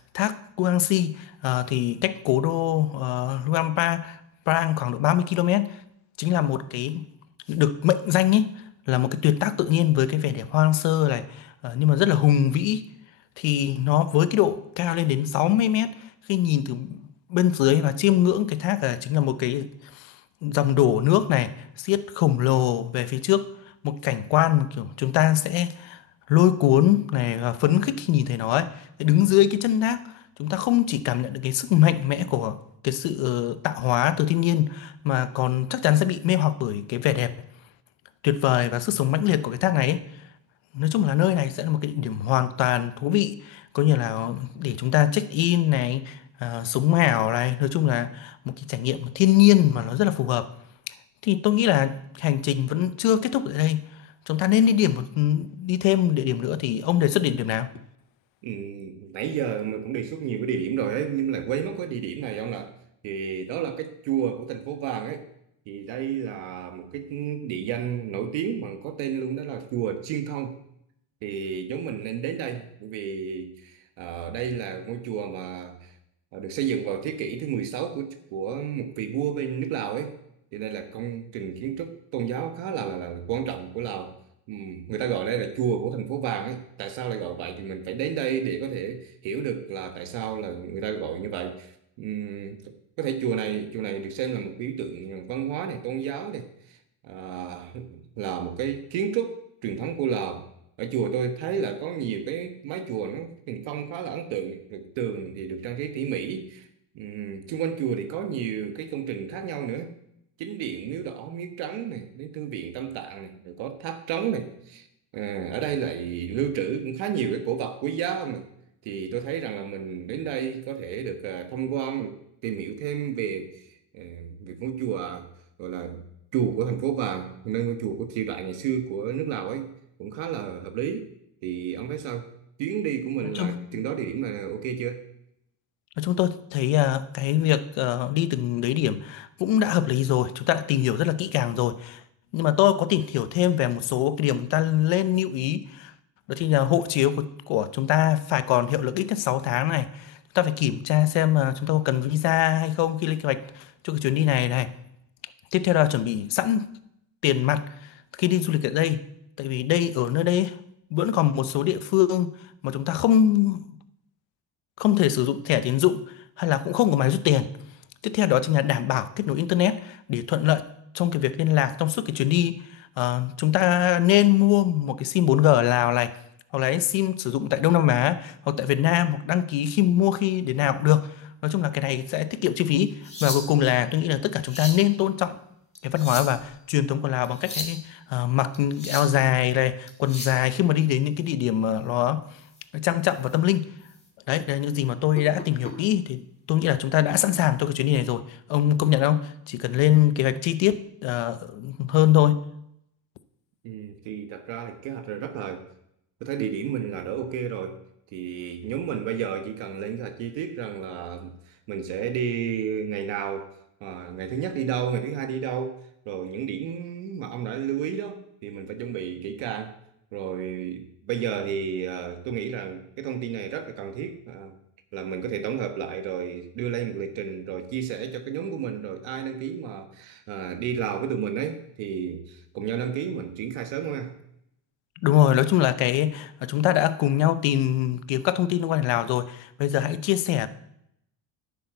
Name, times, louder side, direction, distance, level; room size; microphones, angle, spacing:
voice 1, 0.1-4.2 4.5-5.8 6.2-7.0 7.5-8.5 8.9-12.9 13.4-15.9 16.3-17.0 17.3-20.1 20.4-23.5 23.8-26.0 26.3-30.0 30.4-37.3 38.2-40.0 40.7-50.5 50.9-51.0 51.2-53.8 54.3-57.7 133.3-133.8 136.0-142.0 142.3-145.9 146.3-154.7 155.5-156.7 157.2-159.0 159.4-160.6 160.9-162.4 162.6-163.6 164.8-166.0 166.4-167.5 168.0-170.7 170.9-176.1 176.5-185.4 185.8-192.2 192.7-193.7 194.3-196.2 196.5-202.5 235.0-240.5, left 13 dB, 75° left, 0.8 m, -23 dB
voice 2, 58.4-62.7 63.0-65.3 65.7-70.5 71.2-75.9 76.3-80.2 80.5-84.1 84.5-96.8 97.0-100.5 100.8-106.7 106.9-109.9 110.4-114.9 115.1-118.5 118.8-123.6 123.9-125.3 125.6-126.0 126.3-129.7 130.0-131.1 131.4-132.3 132.6-135.1 203.6-205.7 206.2-207.8 208.1-219.7 220.1-224.6 224.9-234.1, right 9 dB, 80° right, 1.3 m, -31 dB
sound 1, 182.8-183.7 184.3-184.9 185.7-186.5 187.2-187.8 188.5-189.2 189.9-190.4 192.5-192.6 193.1-193.4 193.8-194.0 195.1-195.7 196.8-197.0, left 2 dB, 15° left, 2.3 m, -35 dB
10.0 x 7.0 x 7.9 m
cardioid pair, 115°, 45 cm